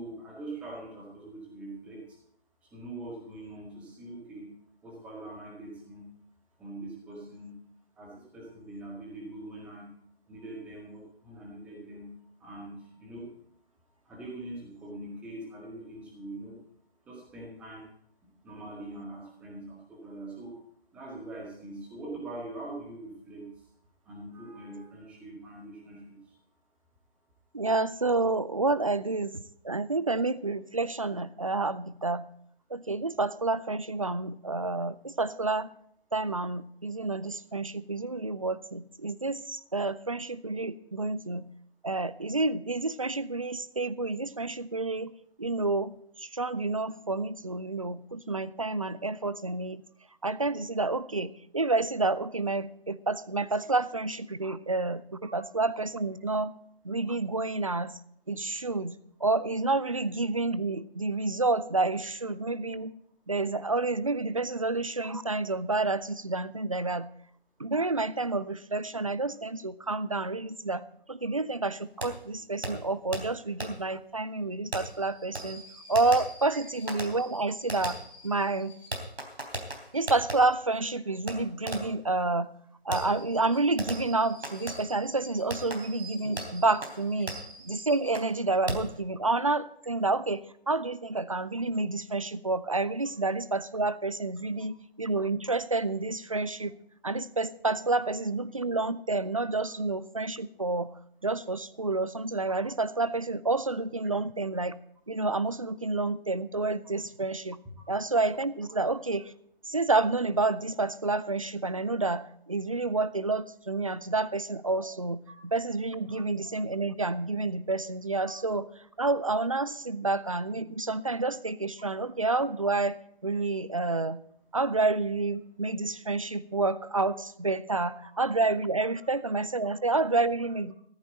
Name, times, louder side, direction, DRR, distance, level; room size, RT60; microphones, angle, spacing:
voice 1, 0.0-2.0 2.7-4.5 4.8-6.1 6.6-7.5 8.0-9.9 10.3-12.1 12.4-13.3 14.1-16.6 17.1-17.8 18.4-20.5 20.9-23.5 24.1-26.2 59.8-59.9 76.5-76.6 107.6-107.7, right 2 dB, 5° right, -3 dB, 1.7 m, -43 dB
voice 2, 27.5-32.2 32.7-35.7 36.1-41.5 41.8-45.1 45.4-45.9 46.2-49.8 50.2-56.5 56.8-57.9 58.3-58.9 59.2-62.9 63.3-67.1 67.6-70.8 71.1-75.6 75.9-78.0 78.2-78.7 79.9-82.5 82.8-87.3 87.6-96.7 97.0-100.9 101.2-104.7 105.1-107.6 107.9-109.3 109.6-118.7 119.0-123.0 123.2-124.2 124.5-130.7, right 3 dB, 35° right, 17 dB, 0.4 m, -29 dB
Fireworks, 72.0-72.1 72.6-72.7 73.1-73.2 73.6-73.7 74.7-80.4 81.3-81.4 81.7-82.0 82.9-88.3 88.7-89.0, right 1 dB, 75° right, 3.4 m, -38 dB
14.5 x 13.5 x 4.1 m, 0.69 s
figure-of-eight pair, 155°, 31 cm